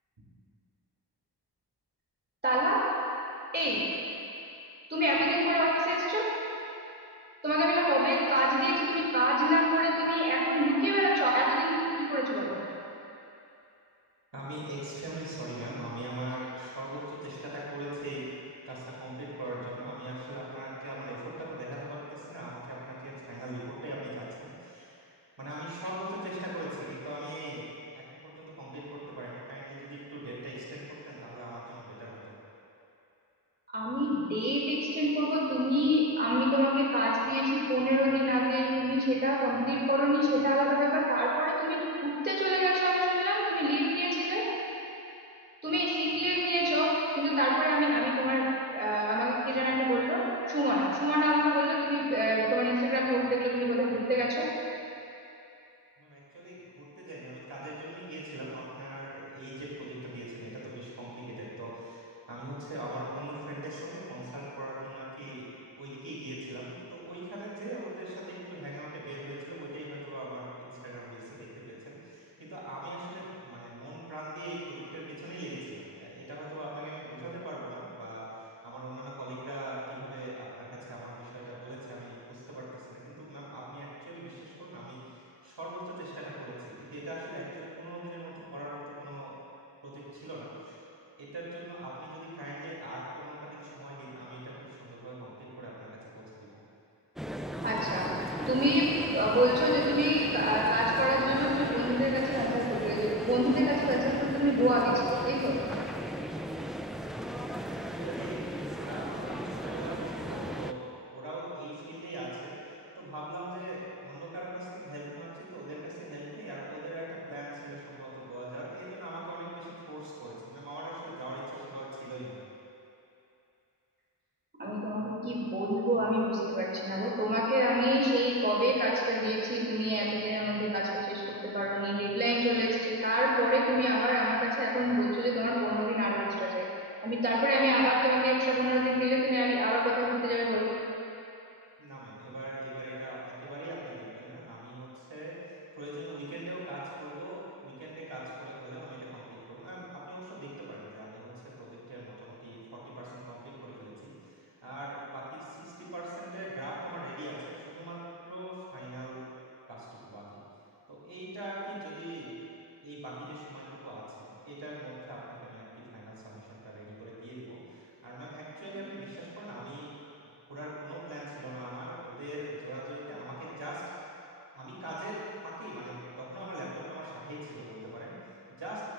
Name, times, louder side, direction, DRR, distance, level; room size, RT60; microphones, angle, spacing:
voice 1, 2.4-2.8 3.5-3.8 4.9-6.3 7.4-12.6 33.7-44.4 45.6-48.5 48.7-54.5 97.6-98.1 98.5-105.6 124.6-136.7 137.0-140.7, equal, 25° right, -5 dB, 2.6 m, -27 dB
voice 2, 14.3-18.2 18.6-25.1 25.4-27.6 27.9-32.3 46.1-46.4 56.0-65.5 65.8-89.3 89.8-90.8 91.2-96.5 107.2-108.5 108.8-110.8 111.1-122.4 141.8-151.3 151.6-158.0 158.2-159.3 159.7-160.4 160.9-162.3 162.8-165.7 165.9-169.9 170.5-174.1 174.5-178.8, right 1 dB, 80° right, -6 dB, 2.7 m, -41 dB
sound 1, 97.2-110.7, equal, ahead, 0.3 m, -37 dB
15.5 x 12.0 x 2.5 m, 2.7 s
wide cardioid pair, 50°, 43 cm